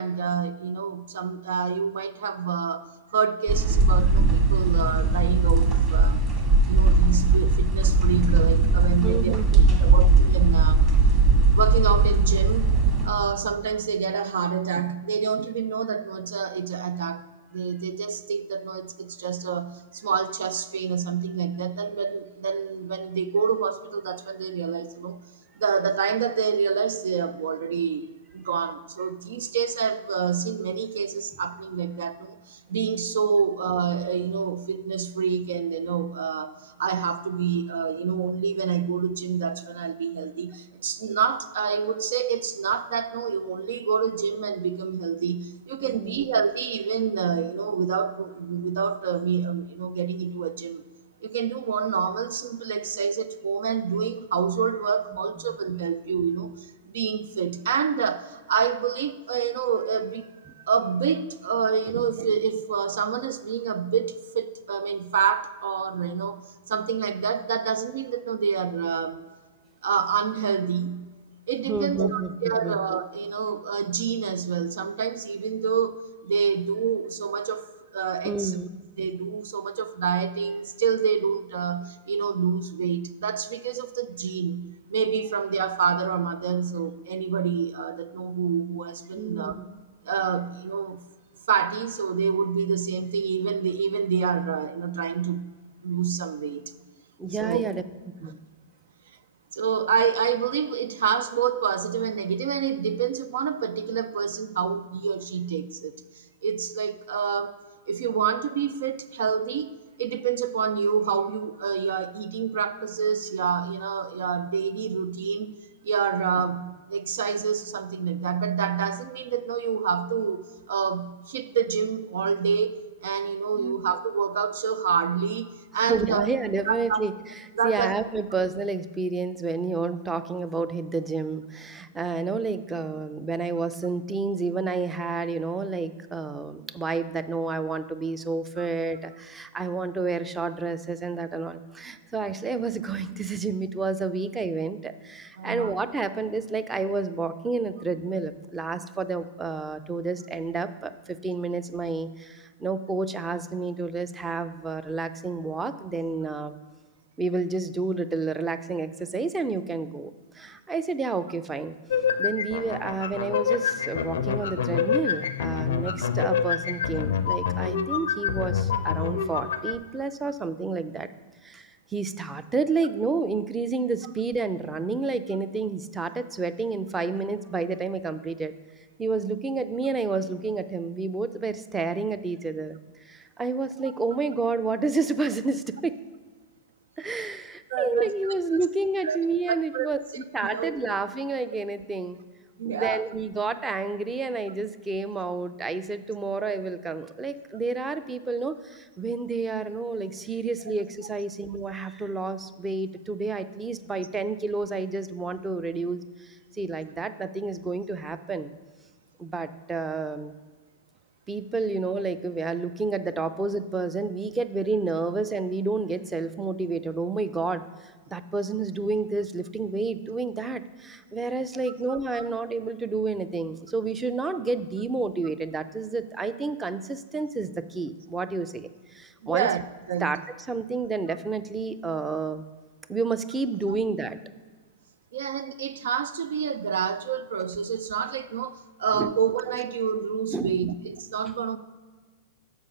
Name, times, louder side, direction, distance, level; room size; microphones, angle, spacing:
voice 1, 0.0-2.8 3.1-6.2 6.7-9.4 9.8-10.9 11.5-12.7 13.0-17.3 17.5-25.2 25.6-50.8 51.2-66.4 66.7-69.2 69.8-71.1 71.5-78.6 79.0-89.6 90.1-91.0 91.5-95.5 95.8-96.6 97.4-97.7 99.5-106.0 106.4-107.6 107.9-109.7 110.0-115.5 115.8-126.3 126.7-127.0 127.6-127.9 138.6-138.7 145.4-145.7 187.7-188.1 189.0-189.2 189.5-189.9 190.4-190.7 192.6-193.0 221.9-222.3 229.2-229.6 229.9-230.2 233.7-233.8 235.1-241.6, right 7 dB, 75° right, 0.3 m, -27 dB
sound 1, 3.5-13.1, right 3 dB, 35° right, 2.0 m, -19 dB
voice 2, 9.0-10.1 45.8-46.2 71.7-72.3 72.6-72.8 78.2-78.7 89.1-89.7 97.2-97.8 98.2-98.4 123.6-123.8 125.9-127.1 127.6-156.6 157.2-161.7 162.2-171.1 171.4-178.5 179.0-182.8 183.0-185.9 187.0-192.2 192.6-208.5 209.2-210.3 211.3-229.5 230.0-230.2 230.5-232.4 232.9-234.2 238.9-239.1 240.3-240.7, right 4 dB, 15° right, 0.5 m, -30 dB
sound 2, 161.9-169.8, left 7 dB, 75° left, 0.5 m, -27 dB
7.1 x 4.9 x 5.4 m
hypercardioid pair, 110°, 0 cm